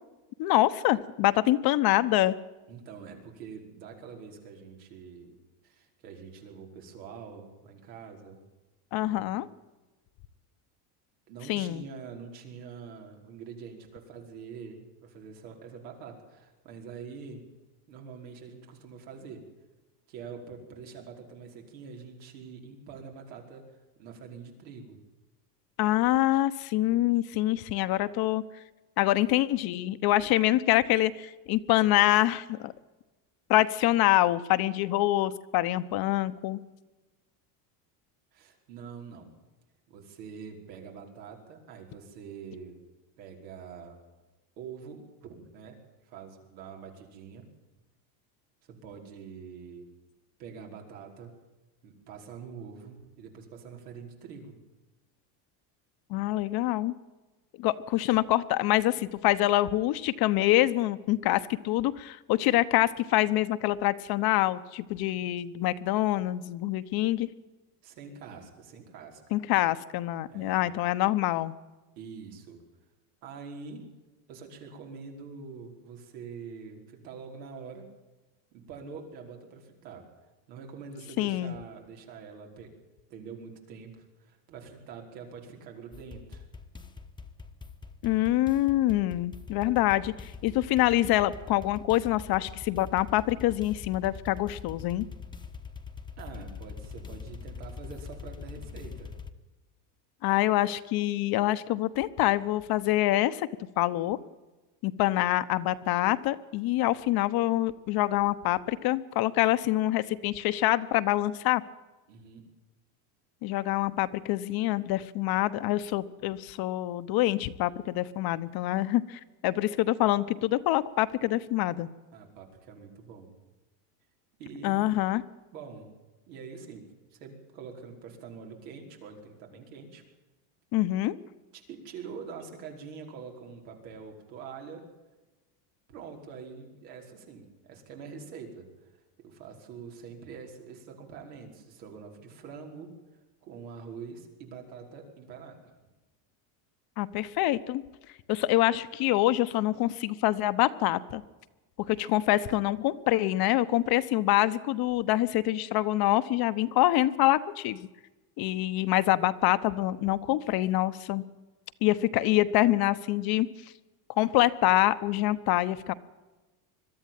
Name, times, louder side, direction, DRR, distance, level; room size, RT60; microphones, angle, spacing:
voice 1, 0.4-2.4 8.9-9.5 11.5-11.8 25.8-28.4 29.0-32.7 33.5-36.6 56.1-56.9 57.6-67.3 69.3-71.5 81.2-81.5 88.0-95.0 100.2-103.5 103.8-104.2 104.8-111.6 113.4-121.9 124.6-125.2 130.7-131.2 147.0-147.8 148.3-151.2 151.9-157.9 158.4-161.2 161.8-163.5 164.2-165.9, left 16 dB, 50° left, 13 dB, 1.0 m, -25 dB
voice 2, 2.7-5.4 5.6-8.4 9.0-9.2 11.3-17.4 17.9-19.5 20.1-25.0 38.3-39.3 39.9-42.8 43.2-44.0 44.6-45.8 46.0-47.5 48.7-49.9 50.4-51.3 51.8-54.5 67.8-69.2 70.3-70.8 72.0-72.6 73.2-73.9 74.3-77.9 78.5-80.1 80.5-82.7 83.1-86.5 96.2-99.1 112.1-112.5 122.1-123.3 124.4-124.8 125.5-125.9 126.3-130.0 131.5-134.9 135.9-142.9 143.4-145.7, right 5 dB, 90° right, 2 dB, 5.1 m, -45 dB
sound 1, 85.9-99.3, left 5 dB, 10° left, 1.1 m, -43 dB
22.0 x 13.0 x 9.1 m, 1.1 s
supercardioid pair, 135°, 48 cm